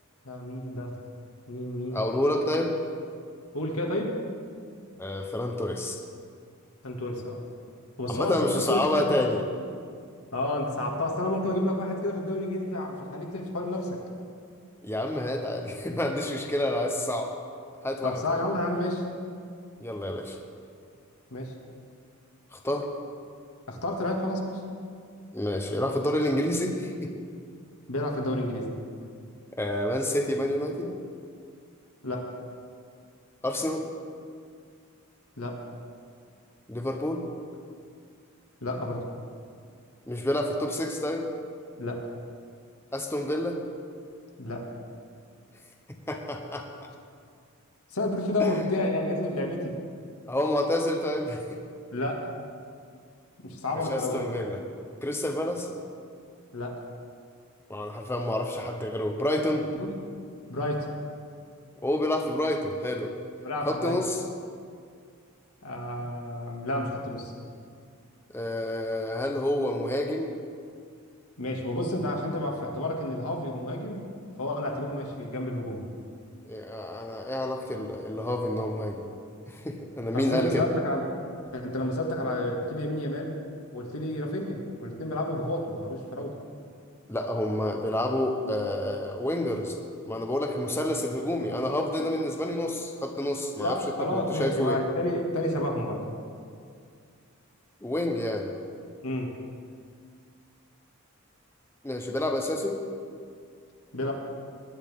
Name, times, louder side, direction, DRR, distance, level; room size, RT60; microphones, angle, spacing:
voice 1, 0.2-0.9 1.5-2.0 3.5-4.2 6.8-7.5 8.0-9.1 10.3-14.0 18.0-19.0 21.3-21.5 23.7-24.7 27.9-28.7 32.0-32.3 35.4-35.6 38.6-39.0 41.8-42.0 44.4-44.7 47.9-49.7 51.9-52.3 53.4-54.4 56.5-56.8 59.7-59.9 60.5-60.9 63.4-64.0 65.6-67.3 71.4-74.1 74.4-75.8 80.1-81.2 81.5-83.3 83.7-86.3 93.6-96.0 99.0-99.3 103.9-104.1, left 1 dB, 90° left, 0 dB, 2.1 m, -30 dB
voice 2, 1.9-2.8 5.0-6.0 8.1-9.4 14.8-17.3 17.8-18.2 19.8-20.4 22.5-22.9 25.3-27.1 29.6-30.9 33.4-33.9 36.7-37.2 40.1-41.3 42.9-43.6 46.1-46.7 48.4-48.5 50.3-51.6 53.9-54.6 55.0-55.7 57.7-59.6 61.8-63.1 63.7-64.2 68.3-70.3 76.5-79.0 79.5-80.7 87.1-89.7 90.1-93.8 94.1-94.8 97.8-98.5 101.8-102.8, left 1 dB, 10° left, 2 dB, 0.8 m, -28 dB
19.5 x 10.5 x 3.6 m, 2.2 s
head